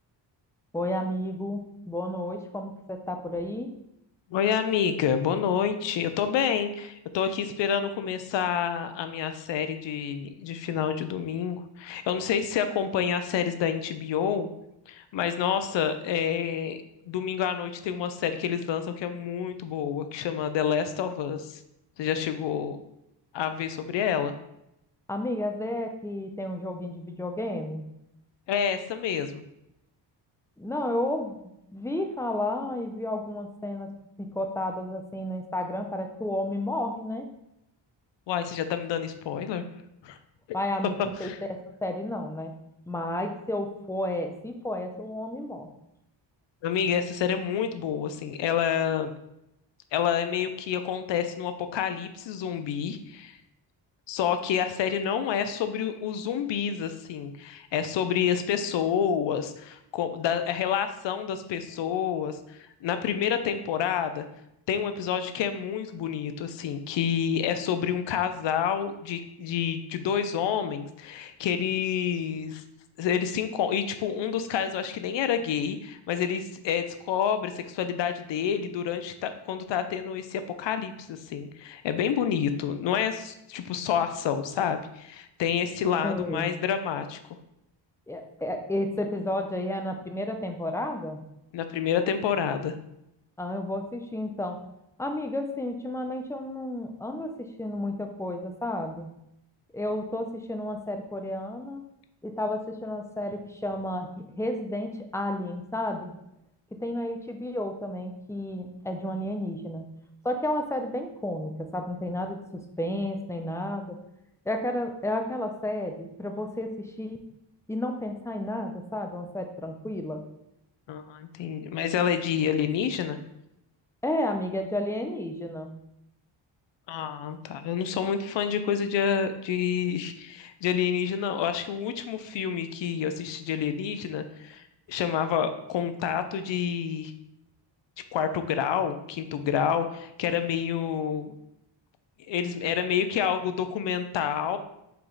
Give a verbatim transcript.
Oi, amigo. Boa noite. Como que você tá por aí? Oi, amiga, boa noite. Eu tô bem. Eu tô aqui esperando começar a minha série de, de final de domingo. Eu não sei se você acompanha as séries da H B O, mas nossa, é, domingo à noite tem uma série que eles lançam que é muito boa, que chama The Last of Us. Você já chegou a ver sobre ela? Amiga, é que tem um joguinho de videogame? É essa mesmo. Não, eu vi falar e vi algumas cenas picotadas assim no Instagram. Parece que o homem morre, né? Uai, você já tá me dando spoiler? Pai, amigo, não sei se é essa série não, né? Mas se eu for, é- se for essa, o homem morre. Amiga, essa série é muito boa, assim. Ela, ela é meio que acontece num apocalipse zumbi. Só que a série não é sobre os zumbis, assim. É sobre as pessoas, co- da, a relação das pessoas. Na primeira temporada, tem um episódio que é muito bonito, assim, que é sobre um casal de, de, de dois homens que eles. Eles se encontram. E, tipo, um dos caras eu acho que nem era gay, mas ele é, descobre a sexualidade dele durante tá- quando tá tendo esse apocalipse, assim. É bem bonito. Não é, tipo, só ação, sabe? Tem esse lado mais Sei. dramático. É- é- Esse episódio aí é na primeira temporada? Na primeira temporada. Ah, eu vou assistir então. Amiga, assim, ultimamente eu não ando assistindo muita coisa, sabe? Eu tô assistindo uma série coreana e tava assistindo uma série que chama Resident Alien, sabe? Que tem na H B O também, que é de um alienígena. Só que é uma série bem cômica, sabe? Não tem nada de suspense, nem nada. É aquela, é aquela série para você assistir e não pensar em nada, sabe? Uma série tranquila. Ah, entendi. Mas ela é de alienígena? É, amiga, é de alienígena. Ah, tá. Eu não sou muito fã de coisa de, a- de, de alienígena, não. Eu acho que o último filme que eu assisti de alienígena chamava Contato de, de Quarto Grau, Quinto Grau, que era meio. Eles, era meio que algo documental,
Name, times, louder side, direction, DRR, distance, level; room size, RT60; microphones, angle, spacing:
voice 1, 0.7-3.7 25.1-27.8 30.6-31.4 31.7-33.9 34.2-37.3 40.5-42.5 42.9-45.7 86.0-86.5 88.1-91.2 93.4-94.6 95.0-99.1 99.7-101.8 102.2-104.1 104.4-106.1 106.8-109.9 110.2-114.0 114.5-117.2 117.7-120.2 124.0-125.7, left 1 dB, 5° left, 4 dB, 0.5 m, -32 dB
voice 2, 4.3-14.5 14.9-16.8 17.1-21.6 22.0-22.8 23.3-24.3 28.5-29.4 38.3-39.6 40.0-40.2 41.2-41.4 46.6-49.1 49.9-53.4 54.1-64.2 64.7-72.6 73.0-87.2 91.5-92.7 120.9-123.2 126.9-137.1 138.1-141.3 142.3-144.6, left 8 dB, 70° left, 9 dB, 0.6 m, -28 dB
4.6 x 3.0 x 3.8 m, 0.84 s
cardioid pair, 90°, 46 cm